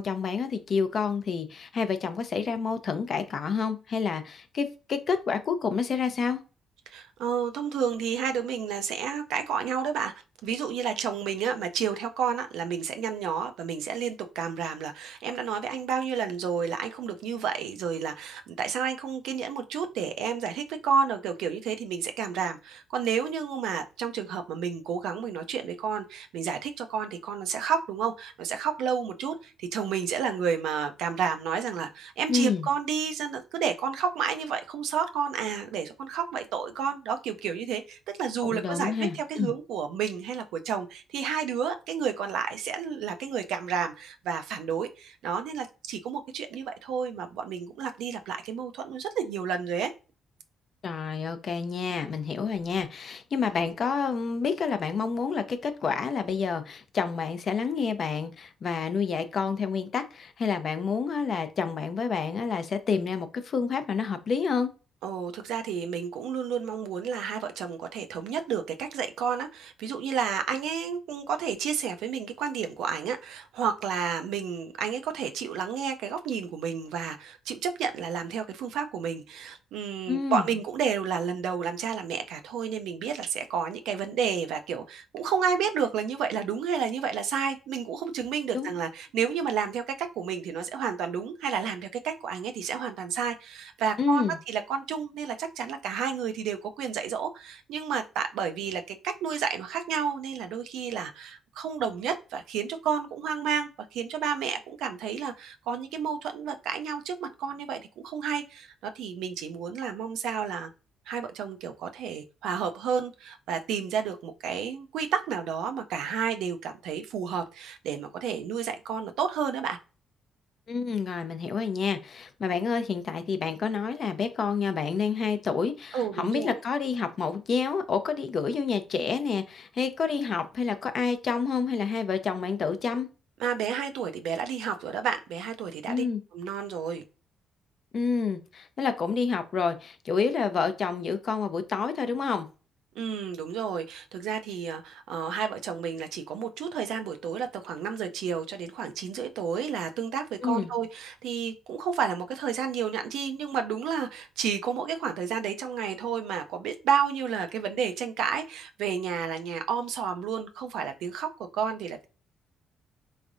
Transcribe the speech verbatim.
chồng bạn á thì chiều con thì hai vợ chồng có xảy ra mâu thuẫn cãi cọ hông? Hay là cái cái kết quả cuối cùng nó sẽ ra sao? Ờ, thông thường thì hai đứa mình là sẽ cãi cọ nhau đấy bạn. Ví dụ như là chồng mình á, mà chiều theo con á, là mình sẽ nhăn nhó và mình sẽ liên tục càm ràm là "Em đã nói với anh bao nhiêu lần rồi là anh không được như vậy", rồi là "Tại sao anh không kiên nhẫn một chút để em giải thích với con?" Rồi kiểu kiểu như thế thì mình sẽ càm ràm. Còn nếu như mà trong trường hợp mà mình cố gắng mình nói chuyện với con, mình giải thích cho con thì con nó sẽ khóc, đúng không? Nó sẽ khóc lâu một chút thì chồng mình sẽ là người mà càm ràm nói rằng là "Em chiều Ừm. con đi, sao là cứ để con khóc mãi như vậy, không xót con à, để cho con khóc vậy tội con." Đó, kiểu kiểu như thế. Tức là dù là Cũng có đúng giải ha, quyết theo cái ừm. hướng của mình hay là của chồng thì hai đứa, cái người còn lại sẽ là cái người càm ràm và phản đối. Đó, nên là chỉ có một cái chuyện như vậy thôi mà bọn mình cũng lặp đi lặp lại cái mâu thuẫn rất là nhiều lần rồi ấy. Rồi, ô kê nha, mình hiểu rồi nha. Nhưng mà bạn có, ưm, biết á là bạn mong muốn là cái kết quả là bây giờ chồng bạn sẽ lắng nghe bạn và nuôi dạy con theo nguyên tắc, hay là bạn muốn á là chồng bạn với bạn á là sẽ tìm ra một cái phương pháp nào nó hợp lý hơn? Ồ, thực ra thì mình cũng luôn luôn mong muốn là hai vợ chồng có thể thống nhất được cái cách dạy con á. Ví dụ như là anh ấy, ưm, có thể chia sẻ với mình cái quan điểm của ảnh á, hoặc là mình anh ấy có thể chịu lắng nghe cái góc nhìn của mình và chịu chấp nhận là làm theo cái phương pháp của mình. Ừm, bọn Ừm. mình cũng đều là lần đầu làm cha làm mẹ cả thôi nên mình biết là sẽ có những cái vấn đề và, kiểu, cũng không ai biết được là như vậy là đúng hay là như vậy là sai. Mình cũng không chứng minh được Đúng. rằng là nếu như mà làm theo cái cách của mình thì nó sẽ hoàn toàn đúng, hay là làm theo cái cách của anh ấy thì sẽ hoàn toàn sai. Và con á Ừm. thì là con chung nên là chắc chắn là cả hai người thì đều có quyền dạy dỗ. Nhưng mà tại bởi vì là cái cách nuôi dạy nó khác nhau nên là đôi khi là không đồng nhất và khiến cho con cũng hoang mang và khiến cho ba mẹ cũng cảm thấy là có những cái mâu thuẫn và cãi nhau trước mặt con như vậy thì cũng không hay. Đó, thì mình chỉ muốn là mong sao là hai vợ chồng, kiểu, có thể hòa hợp hơn và tìm ra được một cái quy tắc nào đó mà cả hai đều cảm thấy phù hợp để mà có thể nuôi dạy con nó tốt hơn á bạn. Ừm, rồi mình hiểu rồi nha. Mà bạn ơi, hiện tại thì bạn có nói là bé con nhà bạn đang hai tuổi, Ừ, đúng hổng biết là rồi. có đi học mẫu giáo ủa, có đi gửi vô nhà trẻ nè, hay có đi học hay là có ai trông hông, hay là hai vợ chồng bạn tự chăm? À, bé hai tuổi thì bé đã đi học rồi đó bạn, bé hai tuổi thì đã đi Ừm. mầm non rồi. Ừm, tức là cũng đi học rồi, chủ yếu là vợ chồng giữ con vào buổi tối thôi, đúng hông? Ừm, đúng rồi. Thực ra thì, ờ, ờ, hai vợ chồng mình là chỉ có một chút thời gian buổi tối là tầm khoảng năm giờ chiều cho đến khoảng chín rưỡi tối là tương tác với con Ừm. thôi. Thì cũng không phải là một cái thời gian nhiều nhặn chi, nhưng mà đúng là chỉ có mỗi cái khoảng thời gian đấy trong ngày thôi mà có biết bao nhiêu là cái vấn đề tranh cãi, về nhà là nhà om sòm luôn, không phải là tiếng khóc của con thì là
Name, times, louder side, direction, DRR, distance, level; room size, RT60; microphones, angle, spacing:
voice 1, 0.0-6.4 32.3-32.7 38.4-39.5 50.8-64.7 80.1-80.5 88.5-88.7 94.0-94.4 120.7-133.1 135.9-136.2 137.9-142.5 150.4-150.7, left 5 dB, 50° left, 9 dB, 0.5 m, -29 dB
voice 2, 6.9-10.1 10.4-49.9 65.0-110.7 111.1-119.8 125.9-126.6 133.4-136.0 136.3-137.0 143.0-162.1, right 7 dB, 85° right, 8 dB, 0.4 m, -31 dB
3.5 x 3.2 x 2.5 m, 0.34 s
cardioid pair, 90°, 0 cm